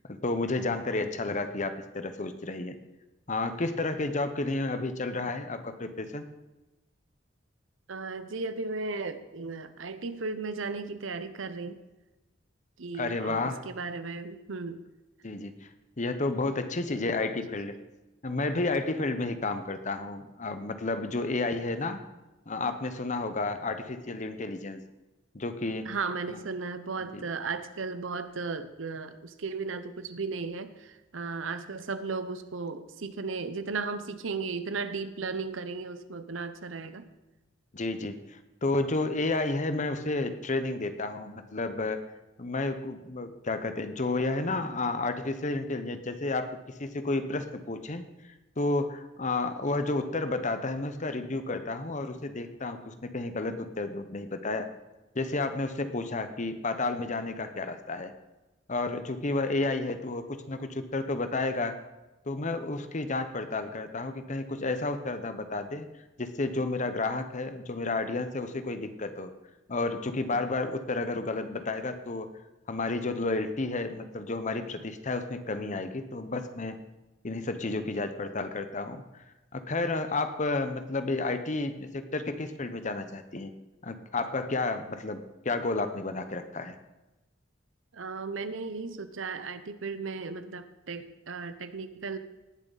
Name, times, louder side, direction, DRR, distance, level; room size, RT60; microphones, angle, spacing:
voice 1, 0.1-2.8 3.3-6.2 13.0-13.6 15.2-15.7 16.0-17.8 18.2-22.0 22.5-24.8 25.3-25.9 26.3-26.4 27.1-27.2 37.7-42.0 42.4-48.0 48.6-54.7 55.1-58.1 58.7-61.8 62.3-65.9 66.2-69.3 69.7-72.3 72.7-76.8 77.2-79.0 79.5-83.5 83.8-86.8, left 2 dB, 40° left, 9 dB, 0.9 m, -31 dB
voice 2, 7.9-11.8 12.8-14.8 25.8-37.1 87.9-92.2, right 4 dB, 90° right, 11 dB, 0.8 m, -35 dB
18.5 x 7.3 x 4.0 m, 1.0 s
head